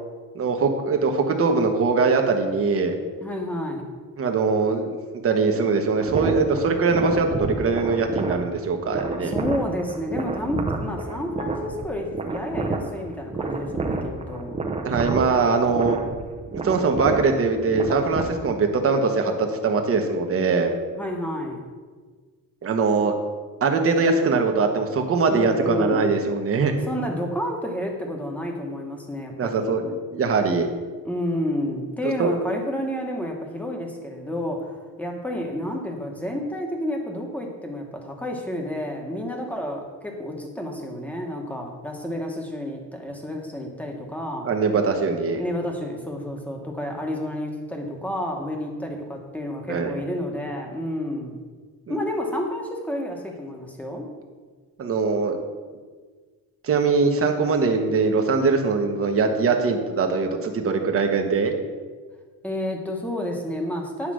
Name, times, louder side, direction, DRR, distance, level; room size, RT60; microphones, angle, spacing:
voice 1, 0.3-2.9 4.2-5.0 5.2-9.3 14.8-16.0 16.5-20.7 22.6-23.1 23.6-26.7 29.4-30.7 32.2-32.3 44.4-45.4 49.7-49.9 51.9-52.0 54.8-55.4 56.6-61.5, right 4 dB, 40° right, 4 dB, 1.1 m, -22 dB
voice 2, 3.2-3.9 9.2-14.6 20.9-21.6 25.3-26.0 26.9-29.8 31.0-44.5 45.4-51.4 51.9-54.1 62.4-64.1, left 1 dB, 5° left, 1 dB, 1.3 m, -30 dB
sound 1, 6.0-18.2, right 3 dB, 20° right, 0.7 m, -29 dB
9.9 x 4.9 x 6.3 m, 1.5 s
cardioid pair, 155°, 34 cm